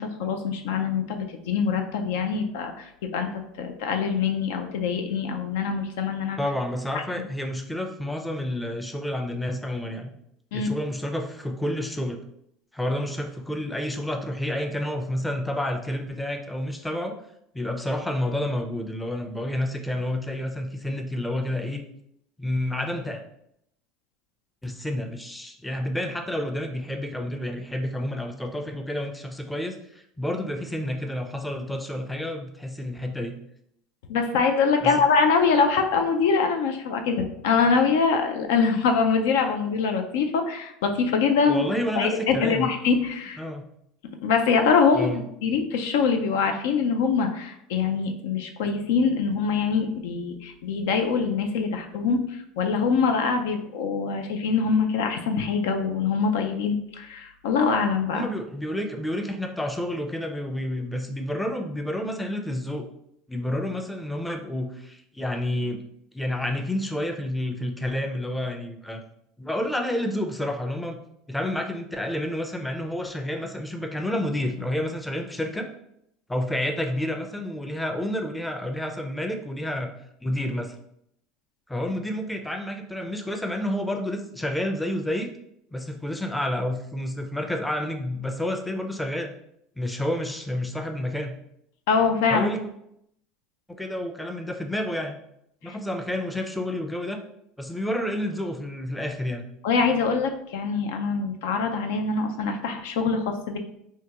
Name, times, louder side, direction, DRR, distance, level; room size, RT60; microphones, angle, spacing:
voice 1, 0.0-6.4 10.5-10.7 34.1-41.6 41.9-43.4 44.2-58.3 91.9-92.5 95.6-95.8 99.6-103.6, left 5 dB, 80° left, 5 dB, 0.4 m, -24 dB
voice 2, 6.4-10.1 10.5-12.2 12.7-17.2 17.5-21.8 22.4-23.2 24.6-33.4 34.8-34.9 41.5-42.7 43.4-43.6 44.9-45.2 58.1-62.9 63.3-65.8 66.1-69.0 69.4-71.0 71.3-75.7 76.3-79.9 80.2-80.8 81.7-85.3 85.7-89.3 89.8-91.3 92.3-92.6 93.8-95.1 95.6-97.2 97.6-99.4, left 1 dB, 5° left, 3 dB, 0.5 m, -29 dB
3.5 x 2.2 x 2.8 m, 0.76 s
hypercardioid pair, 90°, 0 cm